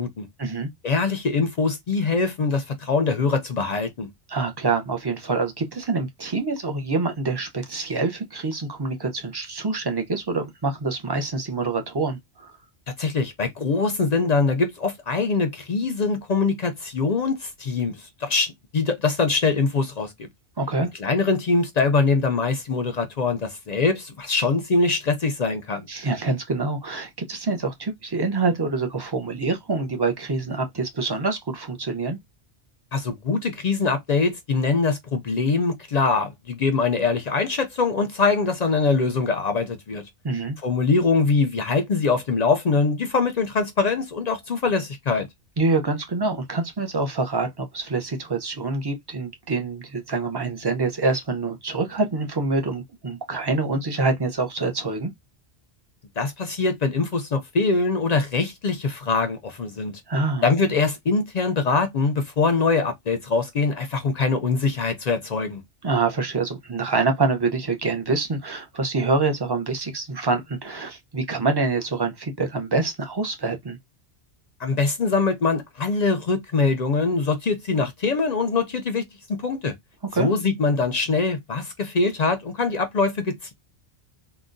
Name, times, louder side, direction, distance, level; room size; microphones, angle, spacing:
voice 1, 0.8-4.1 13.0-20.3 21.0-25.9 32.9-40.0 40.6-45.3 56.2-60.0 60.4-65.6 74.6-79.0 79.3-79.7 80.1-83.5, left 4 dB, 55° left, 0.5 m, -23 dB
voice 2, 4.3-12.5 20.6-20.9 25.9-32.2 40.2-40.6 45.6-55.1 60.1-60.5 65.8-73.8 80.2-80.3, right 3 dB, 30° right, 0.4 m, -26 dB
3.8 x 2.2 x 2.5 m
omnidirectional pair, 1.1 m